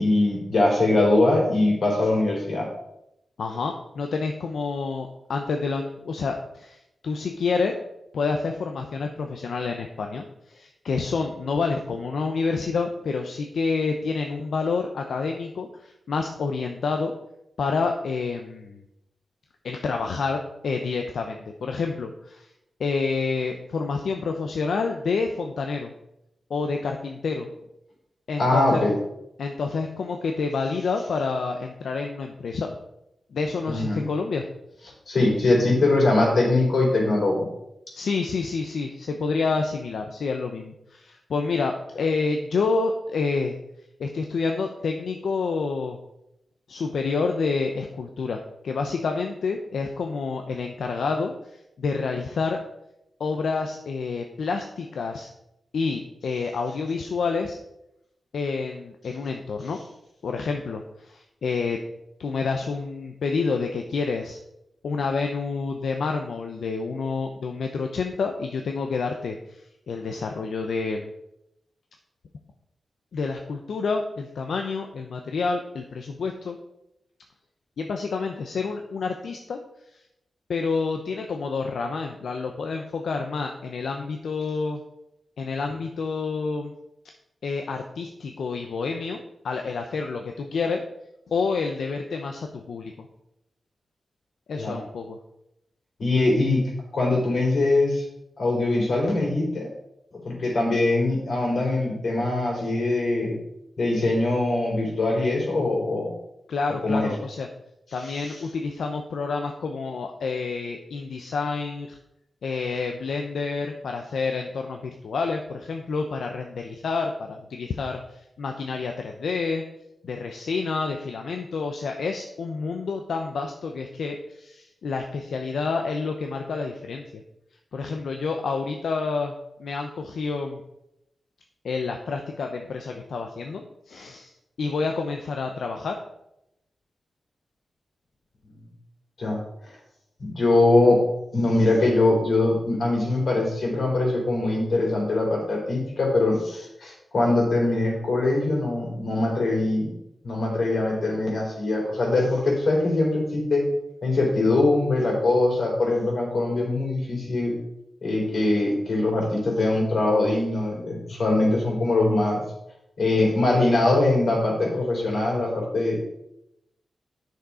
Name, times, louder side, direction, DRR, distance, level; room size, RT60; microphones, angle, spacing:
voice 1, 0.0-2.7 28.4-28.9 33.7-34.1 35.1-37.5 94.6-94.7 96.0-96.6 96.9-98.0 98.4-99.7 100.2-103.4 103.8-106.1 106.8-107.1 139.2-139.4 140.2-141.0 141.3-149.9 150.2-153.7 154.0-157.5 158.0-162.4 163.0-166.0, left 2 dB, 65° left, -2 dB, 3.9 m, -22 dB
voice 2, 3.4-7.7 8.1-17.1 17.6-18.8 19.6-22.5 22.8-25.9 26.5-27.5 28.3-28.8 29.4-32.7 33.3-34.5 37.9-43.6 44.0-46.0 46.7-52.6 53.2-55.3 55.7-57.6 58.3-59.8 60.2-61.8 62.2-64.4 64.8-71.1 73.1-76.6 77.8-79.6 79.9-80.0 80.5-84.8 85.4-86.7 87.4-90.8 91.3-93.1 94.5-95.2 106.5-107.5 107.9-112.0 112.4-119.6 120.0-127.2 127.7-129.3 129.6-130.6 131.6-134.3 134.6-136.0, left 4 dB, 90° left, 4 dB, 0.8 m, -28 dB
9.8 x 6.5 x 4.9 m, 0.84 s
wide cardioid pair, 120°, 0 cm